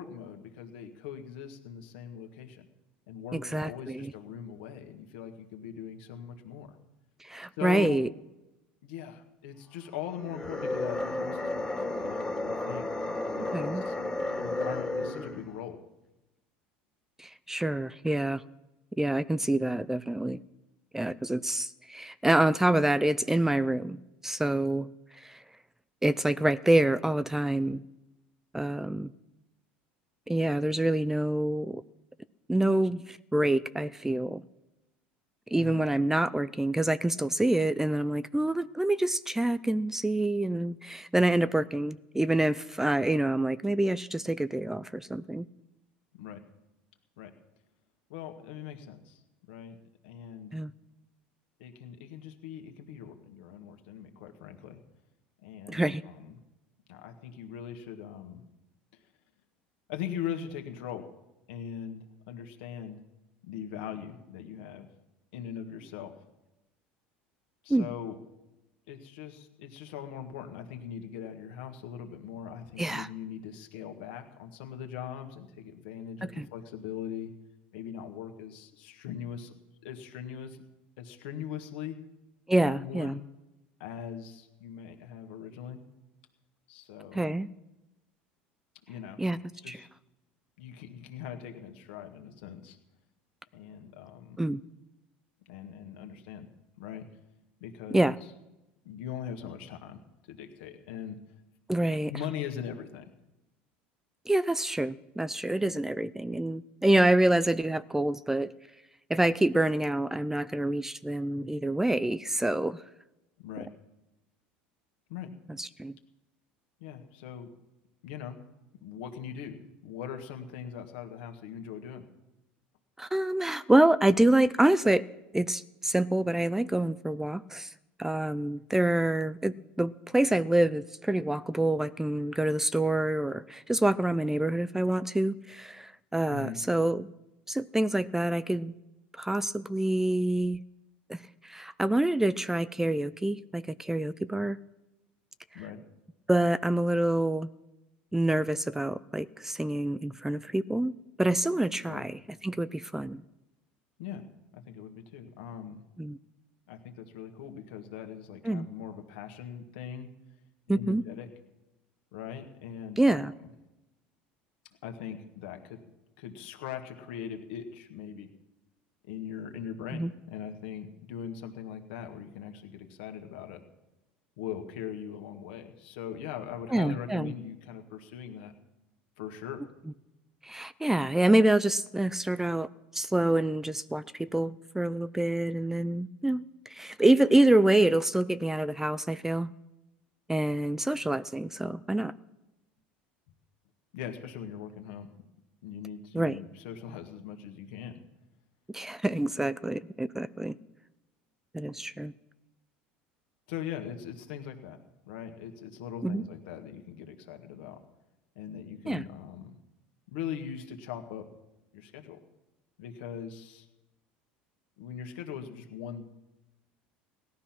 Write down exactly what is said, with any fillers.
mode because they coexist in the same location, and work is always just a Exactly. room away, and you feel like you could be doing so much more. So, Right. yeah, it's just all the more important to get out your house as much as you can, and I think Okay. it's your environment plays such a big role. Sure. Yeah. Yeah, I can see that definitely. Yeah, because it's and on top of that, it's in my room. So it's like right there all the time. Um, yeah, there's really no no break, I feel, even when Mhm. I'm not working, because I can still see it. And then I'm like, oh, let, let me just check and see. And then I end up working, even if I, you know, I'm like, maybe I should just take a day off or something. Right, right. Well, I mean, it makes sense, right? And Yeah. it can it can just be it can be your your own worst enemy, quite frankly. And Right. um, I think you really should um, I think you really should take control and understand the value that you have in and of yourself. Hmm. So it's just it's just all the more important. I think you need to get out of your house a little bit more. I think Yeah. maybe you need to scale back on some of the jobs and take advantage of the Okay. flexibility. Maybe not work as strenuous as strenuous as strenuously Yeah. Yeah. important as you may have originally. So, Okay. you know, Yeah, that's true. just you can you can kind of take it in stride in a sense, and um Mm. and and understand, right? Yeah. Because you only have so much time to dictate, and Right. money isn't everything. Yeah, that's true. That's true. It isn't everything. And, you know, I realize I do have goals, but if I keep burning out, I'm not going to reach them either way. So, yeah, Right. Right. that's true. Yeah. So, you know, what can you do? What are some things outside of the house that you enjoy doing? Um, well, I do like, honestly, it's simple, but I like going for walks. Um, there, it, the place I live is pretty walkable. I can go to the store or just walk around my neighborhood if I want to. Uh, Hmm. so, so things like that, I could possibly. I wanted to try karaoke, like a karaoke bar, Right. but I'm a little nervous about like singing in front of people. But I still want to Right. try. I think it would be fun. Yeah, I think it would be too. Um, Mm. I think that's really cool because that is like kind of Mm. more of a passion thing, Mhm. energetic, right? And Yeah. um, I think that could could scratch a creative itch maybe in your in your brain. Mhm. And I think doing something like that where you can actually get excited about it will carry you a long way. So yeah, I would Yeah, highly yeah. recommend you kind of pursuing that for sure. Mm. Yeah, yeah, maybe I'll just, uh, start out slow and just watch people for a little bit and then, you know but even either way, it'll still get me out of the house, I feel, and socializing, so why not? Yeah, especially when you're working home. You need Right. to socialize as much as you can. Yeah, exactly, exactly. That is true. So yeah, it's it's things like that, right? It's it's little Mhm. things like that that you can get excited about and that you Yeah. can um, really use to chop up your schedule. Because when your schedule is just one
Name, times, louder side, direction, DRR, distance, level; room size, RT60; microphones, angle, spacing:
voice 1, 0.0-2.7 3.1-6.8 7.6-8.0 8.8-12.9 13.4-13.9 14.4-15.8 35.6-35.8 46.1-46.4 47.2-47.3 48.1-49.2 49.5-49.8 50.0-50.5 51.6-54.8 55.4-56.4 56.9-58.4 59.9-61.1 61.5-63.0 63.4-64.9 65.3-66.1 67.6-68.2 68.9-77.3 77.7-79.5 79.8-80.6 81.0-82.0 82.6-83.2 83.8-85.8 86.7-87.2 88.9-89.2 89.6-89.9 90.6-92.8 93.5-94.4 95.5-96.5 96.8-97.1 97.6-98.0 98.8-100.0 100.3-101.2 102.1-103.0 113.4-113.7 115.1-115.3 116.8-117.5 118.0-118.3 118.8-122.0 136.3-136.6 145.5-145.8 151.9-152.0 154.0-154.3 154.5-155.8 156.7-160.1 160.7-161.3 162.1-163.5 164.8-165.8 166.2-168.3 169.1-170.0 170.3-173.6 174.4-178.5 179.2-179.7 193.9-195.1 195.6-197.9 203.5-204.8 205.0-207.8 208.3-209.6 210.1-211.3 211.7-212.2 212.8-213.7 214.8-216.0, left 9 dB, 75° left, 5 dB, 1.8 m, -41 dB
voice 2, 3.3-4.1 7.2-8.1 13.4-13.8 17.2-18.4 19.0-20.4 20.9-24.0 24.2-24.9 25.2-25.4 26.0-27.8 28.5-29.1 30.3-31.8 32.5-34.4 35.5-45.5 50.5-50.7 55.7-56.0 67.7-67.9 72.8-73.1 76.4-76.5 82.5-83.2 87.1-87.5 89.2-89.4 89.7-89.8 94.4-94.6 97.9-98.2 101.7-102.1 104.3-108.5 109.1-112.8 115.6-115.9 123.0-125.1 125.3-127.7 128.0-137.1 137.5-138.7 139.2-140.6 141.1-144.6 146.3-147.5 148.1-153.2 156.0-156.2 158.4-158.7 160.7-161.0 163.0-163.3 169.9-170.1 176.7-177.3 180.4-189.5 190.3-192.1 196.1-196.4 198.7-200.6 201.5-202.1 206.0-206.2 208.9-209.0, right 1 dB, 10° right, 16 dB, 0.5 m, -27 dB
sound 1, 10.2-15.5, left 2 dB, 10° left, 2.1 m, -32 dB
17.0 x 12.5 x 6.0 m, 0.97 s
hypercardioid pair, 80°, 5 cm